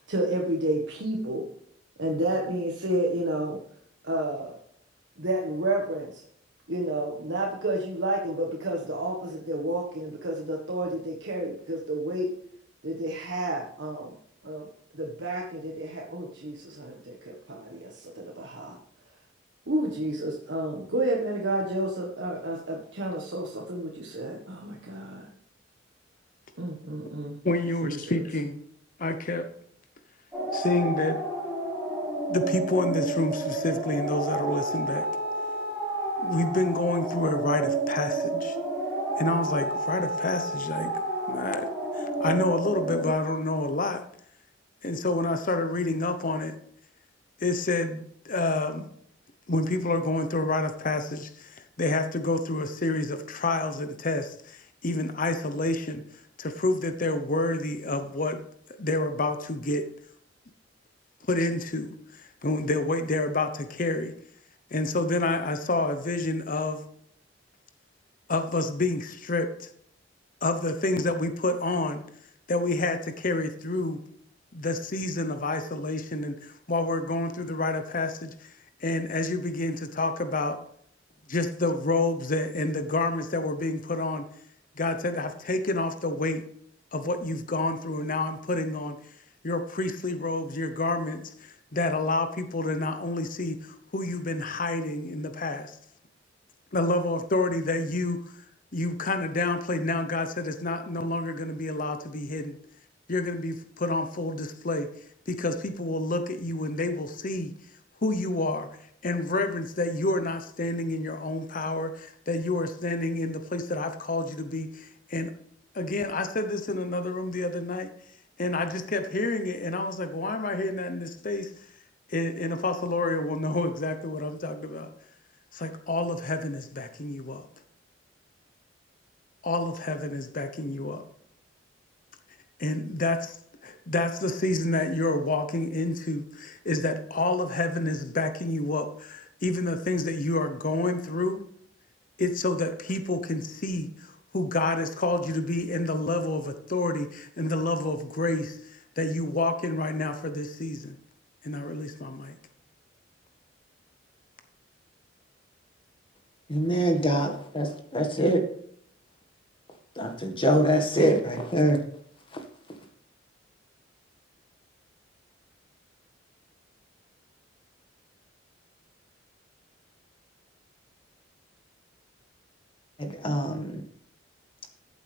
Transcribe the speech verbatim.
to everyday people. And that being said, you know, uh, that reverence, you know, not because you like it, but because of the office that they're walking, because of the authority that they carry, because the weight that they have, um, um, the backing that they have. Oh, Jesus, I have to take a party. Oh, Jesus. Um, go ahead, man of God, Joseph. Uh, I, I kind of saw something what you said. Oh, my God. Mm, mm, mm. When you were speaking, I kept seeing that the people in this room specifically, and those that are listening back, we've been going through a rite of passage. And I was like, rite of passage? Like, I, I know a little bit, but I don't know a lot. And so when I started reading up on it, it said um, when people are going through a rite of passage, they have to go through a series of trials and tests, even isolation, to prove that they're worthy of what they're about to get put into, and the weight they're about to carry. And so then I, I saw a vision of, of us being stripped of the things that we put on that we had to carry through the season of isolation and while we're going through the rite of passage. And as you begin to talk about just the robes and the garments that were being put on, God said, I've taken off the weight of what you've gone through, and now I'm putting on your priestly robes, your garments that allow people to not only see who you've been hiding in the past, the level of authority that you you kind of downplayed. Now God said it's not no longer going to be allowed to be hidden. You're going to be put on full display, because people will look at you and they will see who you are and reverence that you are not standing in your own power, that you are standing in the place that I've called you to be. And again, I said this in another room the other night, and I just kept hearing it. And I was like, why am I hearing that in this space? And, and Apostle Loria will know exactly what I'm talking about. It's like all of heaven is backing you up. All of heaven is backing you up. And that's that's the season that you're walking into, is that all of heaven is backing you up. Even the things that you are going through, it's so that people can see who God has called you to be and the level of authority and the level of grace that you walk in right now for this season. And I release my mic. Amen, Doc. That's, that's it. Doctor Joe, that's it right there. And, um,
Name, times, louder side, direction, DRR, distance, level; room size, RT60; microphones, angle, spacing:
voice 1, 0.0-1.4 2.0-3.6 4.0-4.6 5.2-6.2 6.7-12.3 12.8-14.1 14.4-14.7 14.9-18.8 19.7-25.3 26.6-27.4 27.8-28.2, right 1 dB, 70° right, 0 dB, 1.6 m, -30 dB
voice 2, 27.4-28.6 29.0-29.5 30.5-31.2 32.3-35.1 36.2-38.6 39.2-40.9 41.3-41.7 41.9-44.0 44.8-46.6 47.4-48.9 49.5-56.0 56.4-58.4 58.8-59.9 61.3-64.1 64.7-66.8 68.3-69.7 70.4-72.0 72.5-74.0 74.5-78.5 78.8-80.6 81.3-84.3 84.8-86.4 86.9-89.0 89.4-95.7 96.7-98.2 98.7-102.6 103.1-104.9 105.3-107.5 108.0-108.7 109.0-115.3 115.7-117.9 118.4-121.5 122.1-124.9 125.5-127.5 129.4-131.0 132.6-133.4 133.6-141.4 142.2-151.0 151.4-152.4, left 2 dB, 50° left, 9 dB, 1.0 m, -28 dB
sound 1, 30.3-43.1, right 2 dB, 10° right, 5.1 m, -30 dB
voice 3, 156.5-158.4 160.0-161.8 162.3-162.4 173.0-173.8, right 1 dB, 30° left, 4 dB, 1.9 m, -24 dB
14.5 x 8.1 x 3.5 m, 0.65 s
head